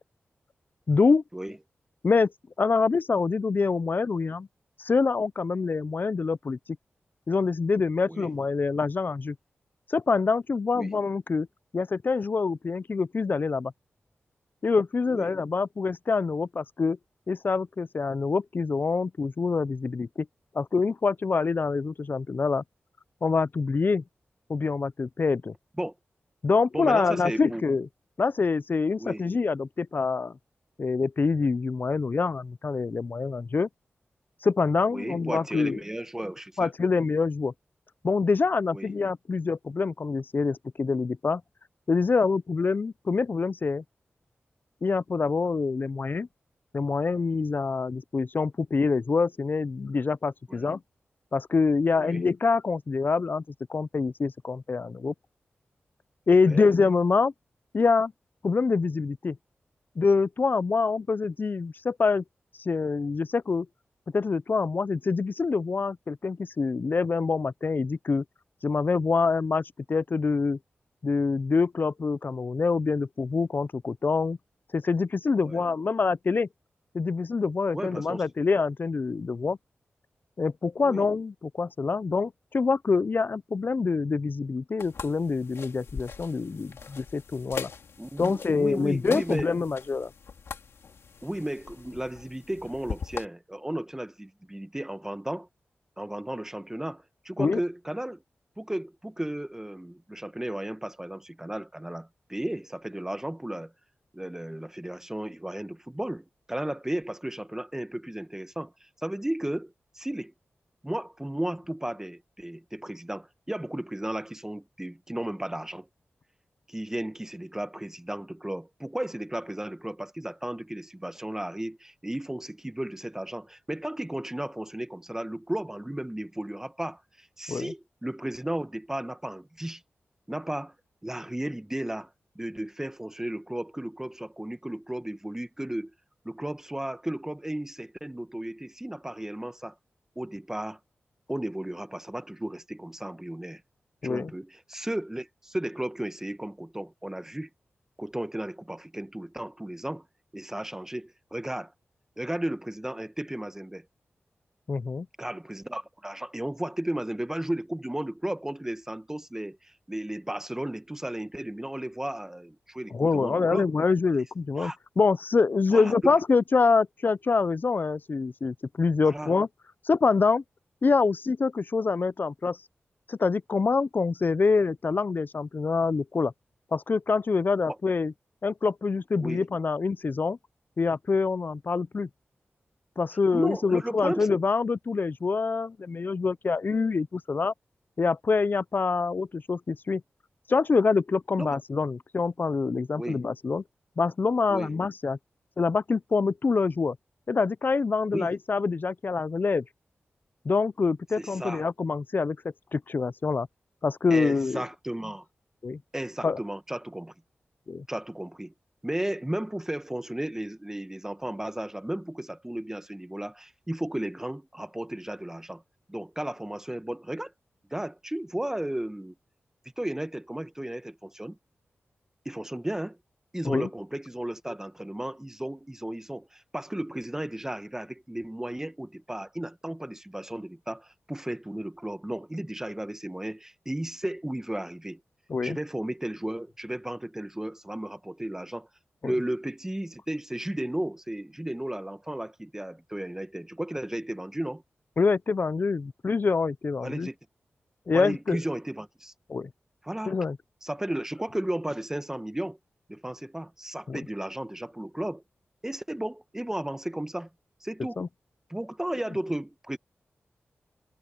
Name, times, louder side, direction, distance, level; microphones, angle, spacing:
voice 1, 0.9-1.2 2.0-2.3 2.6-4.5 4.8-6.6 7.3-9.4 9.9-11.5 11.7-13.7 14.6-17.0 17.3-20.3 20.5-22.6 23.2-24.0 24.5-25.5 26.4-27.9 28.2-30.3 30.8-33.7 34.4-35.8 36.6-37.5 38.0-41.4 41.9-43.8 44.8-46.3 46.7-50.8 51.3-53.4 53.7-55.1 56.3-57.3 57.7-58.1 58.4-59.4 60.0-62.2 62.6-63.7 64.1-68.2 68.6-70.6 71.0-74.4 74.7-76.5 76.9-79.6 80.4-87.7 88.2-90.1 97.4-97.6 127.5-127.7 144.0-144.3 154.7-155.1 162.9-169.5 169.8-170.4 170.8-172.6 173.1-176.3 176.7-178.1 178.4-180.4 180.8-182.1 183.0-187.5 188.0-190.0 190.5-193.6 194.0-195.2 195.6-197.0 197.3-199.6 200.4-202.4 202.7-203.5 203.8-204.6 205.6-205.8 206.2-206.4 207.7-207.9 223.4-223.7 235.3-235.6 239.0-239.1 245.0-247.1 247.9-248.4 249.3-249.5 250.1-250.4 253.9-254.0 258.0-258.1, left 4 dB, 50° left, 0.5 m, -25 dB
voice 2, 26.7-27.6 29.0-29.2 34.9-36.7 38.7-38.9 50.5-50.7 52.0-52.2 56.5-56.6 75.4-75.6 77.7-78.2 80.8-81.0 88.0-89.5 91.2-95.5 96.0-98.2 98.6-103.7 104.1-110.3 110.8-115.9 116.7-129.8 130.3-130.7 131.0-132.1 132.3-135.9 136.2-139.7 140.2-140.8 141.3-143.6 144.0-147.5 148.0-150.0 150.3-151.7 152.2-153.9 155.2-163.7 164.6-164.8 165.7-166.2 169.0-169.3 179.2-179.4 183.3-184.3 191.4-191.6 192.9-193.2 194.5-194.7 198.0-198.3 201.1-201.6 204.1-205.2 205.9-207.1 207.9-208.5 208.8-215.6 215.9-217.3 217.7-219.2 219.8-221.4 222.2-223.0 223.3-235.0 235.4-238.7 239.0-244.6 246.8-247.2 247.9-249.1 249.8-250.1 250.6-252.6 252.9-255.2 255.6-257.3 257.6-258.0 258.5-259.8, right 1 dB, 10° right, 1.3 m, -34 dB
walking barefoot, 84.8-93.3, left 6 dB, 90° left, 2.9 m, -41 dB
wide cardioid pair, 80°, 4 cm